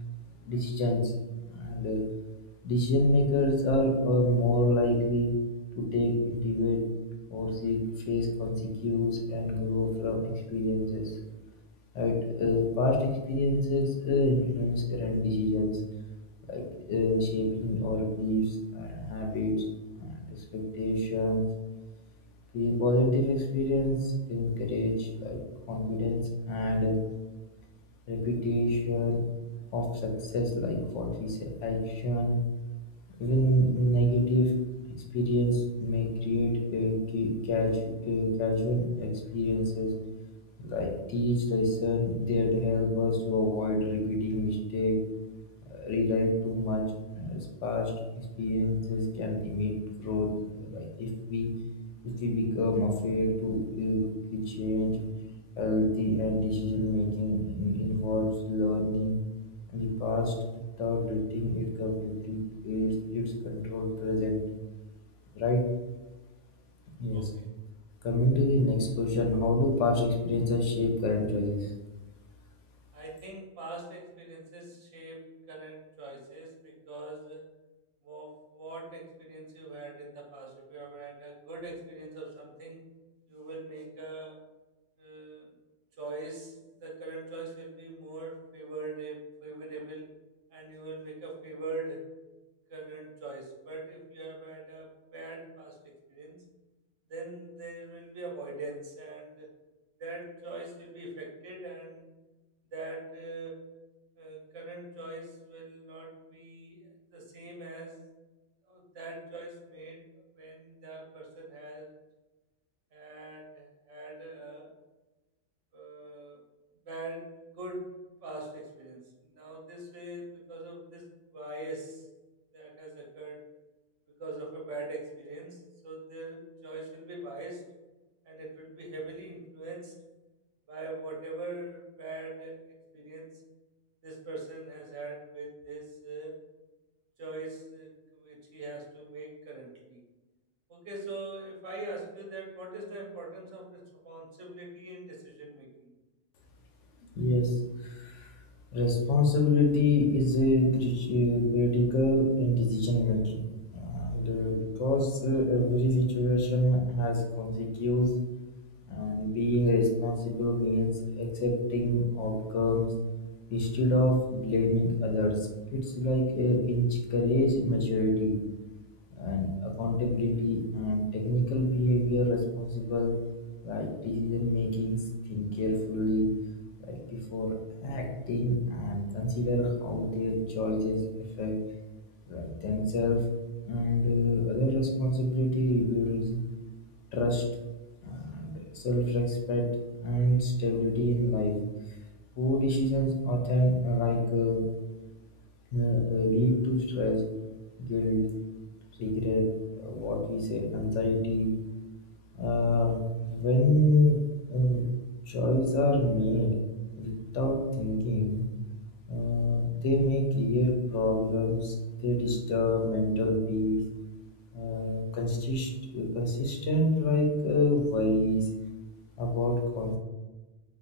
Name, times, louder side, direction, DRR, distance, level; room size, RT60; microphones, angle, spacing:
voice 1, 0.4-1.1 1.5-2.1 2.6-5.3 5.8-6.9 7.3-11.2 11.9-15.8 16.5-19.7 20.0-21.4 22.5-25.4 25.7-26.2 26.5-27.0 28.1-29.2 29.7-32.4 33.2-34.6 35.1-39.9 40.6-45.0 45.7-46.8 47.2-47.9 48.4-51.6 52.0-55.0 55.6-59.2 59.7-60.3 60.8-64.4 65.3-65.6 67.0-67.2 68.0-71.7 147.2-148.3 148.7-153.4 153.7-158.2 158.9-162.9 163.5-168.4 169.2-173.1 173.6-175.0 175.3-176.4 176.8-177.6 177.8-181.0 181.4-181.6 182.3-183.2 183.7-186.4 187.1-187.4 188.0-189.7 190.0-191.6 192.4-194.7 195.7-197.2 197.8-198.3 199.0-201.5 202.3-204.2 204.5-204.8 205.3-206.6 207.0-208.5 209.1-211.8 212.0-213.8 214.5-218.5 219.2-220.0, left 1 dB, 80° left, 2 dB, 1.0 m, -27 dB
voice 2, 67.1-67.5 72.9-77.6 78.0-82.8 83.3-84.4 85.0-85.5 86.0-90.1 90.5-92.2 92.7-96.4 97.1-99.5 100.0-102.1 102.7-103.6 104.2-108.0 108.7-111.9 112.9-114.7 115.7-116.4 116.9-122.1 122.5-123.4 124.2-127.6 128.3-129.9 130.7-133.4 134.0-136.5 137.2-140.0 140.7-145.9, right 2 dB, 80° right, -1 dB, 1.1 m, -42 dB
3.9 x 2.6 x 2.5 m, 1.1 s
omnidirectional pair, 1.2 m